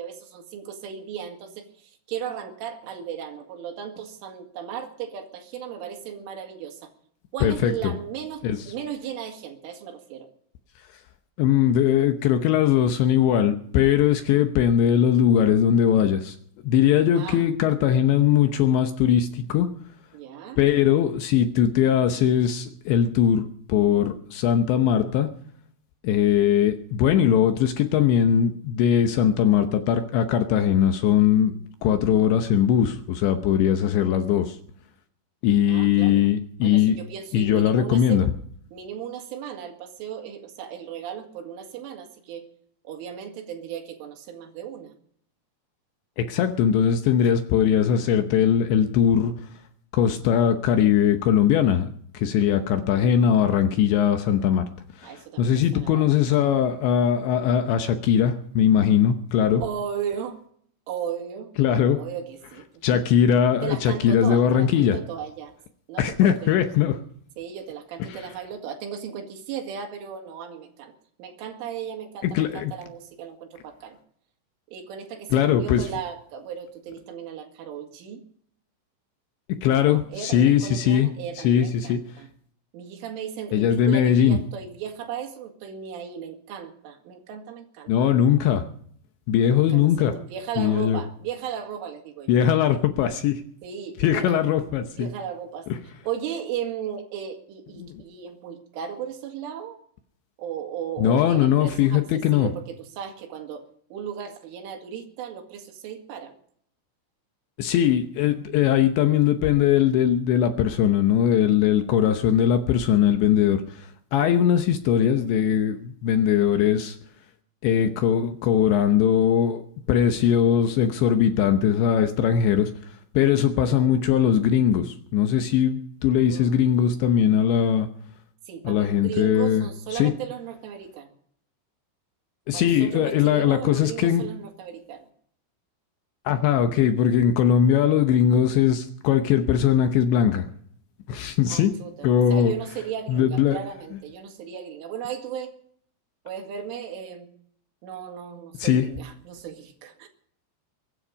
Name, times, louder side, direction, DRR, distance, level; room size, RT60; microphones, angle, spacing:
voice 1, 0.0-6.9 7.3-10.3 17.2-17.4 20.1-20.6 35.7-36.3 36.6-38.3 38.7-42.5 42.8-44.9 55.0-56.5 59.6-60.4 60.9-61.5 61.8-62.7 63.6-65.5 65.9-66.6 67.4-70.9 71.2-74.0 74.7-78.2 79.7-82.3 82.7-87.9 89.5-92.4 93.6-94.4 95.0-95.7 96.0-99.8 100.4-103.6 103.9-106.4 126.3-126.6 128.5-131.1 132.5-135.1 141.5-145.5 146.3-147.3 147.8-150.1, right 8 dB, 75° right, 5 dB, 4.3 m, -36 dB
voice 2, 7.4-7.9 8.4-8.6 11.4-16.4 16.6-19.7 20.6-25.3 26.0-31.5 31.8-34.6 35.4-37.0 37.3-38.3 46.2-49.3 49.9-51.9 52.1-54.7 55.0-59.6 61.6-62.0 62.8-65.0 66.0-67.0 68.1-68.2 72.2-72.7 75.3-75.9 79.6-81.1 81.4-82.0 83.5-84.4 87.9-88.6 89.3-90.1 90.6-91.0 92.3-93.4 94.0-95.1 95.7-95.8 97.8-98.0 101.0-102.5 107.6-117.0 117.6-119.6 119.9-122.7 123.1-127.9 128.6-130.1 132.5-134.2 136.3-140.5 141.1-141.7 142.0-142.5 143.1-143.6 148.6-148.9, left 9 dB, 75° left, 7 dB, 2.8 m, -20 dB
23.0 x 10.0 x 5.2 m, 0.63 s
omnidirectional pair, 5.9 m